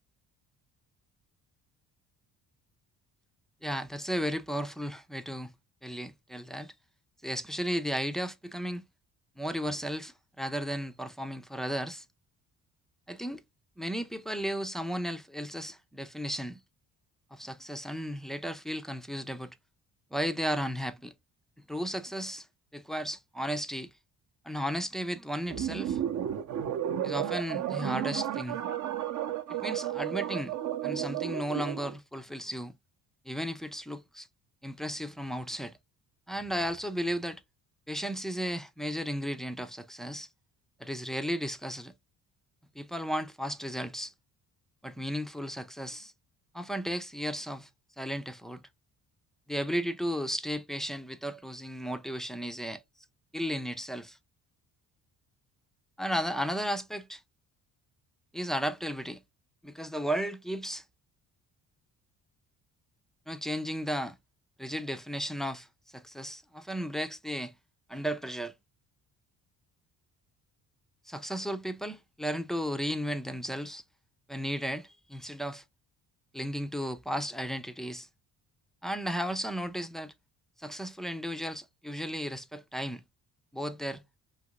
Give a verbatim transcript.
Yeah, that's a very powerful way to tell, it, tell that. So especially the idea of becoming more yourself rather than performing for others. I think many people live someone else- else's definition of success and later feel confused about why they are unhappy. True success requires honesty, and honesty with one itself is often the hardest thing. It means admitting when something no longer fulfills you, even if it looks impressive from outside. And I also believe that patience is a major ingredient of success that is rarely discussed. People want fast results, but meaningful success often takes years of silent effort. The ability to stay patient without losing motivation is a skill in itself. Another, another aspect is adaptability because the world keeps you know, changing. The rigid definition of success often breaks the under pressure. Successful people learn to reinvent themselves when needed instead of clinging to past identities. And I have also noticed that successful individuals usually respect time, both their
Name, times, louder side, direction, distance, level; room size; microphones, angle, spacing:
voice 1, 3.6-5.5 5.8-6.7 7.2-8.8 9.4-12.1 13.1-13.4 13.8-16.6 17.3-19.5 20.1-21.1 21.7-22.5 22.7-23.9 24.4-26.0 27.0-28.6 29.6-30.5 30.8-32.7 33.3-34.3 34.6-35.7 36.3-37.4 37.9-40.3 40.8-41.9 42.8-44.1 44.8-46.1 46.5-47.7 48.0-48.6 49.5-52.8 53.3-54.2 56.0-57.2 58.3-59.2 59.6-60.8 63.3-64.2 64.6-67.5 67.9-68.5 71.1-73.8 74.3-75.6 76.3-78.1 78.8-80.1 80.6-83.0 83.5-84.0, equal, ahead, 0.3 m, -34 dB
sound 1, 25.5-31.9, right 11 dB, 55° right, 0.6 m, -33 dB
2.8 x 2.5 x 2.7 m
supercardioid pair, 75°, 37 cm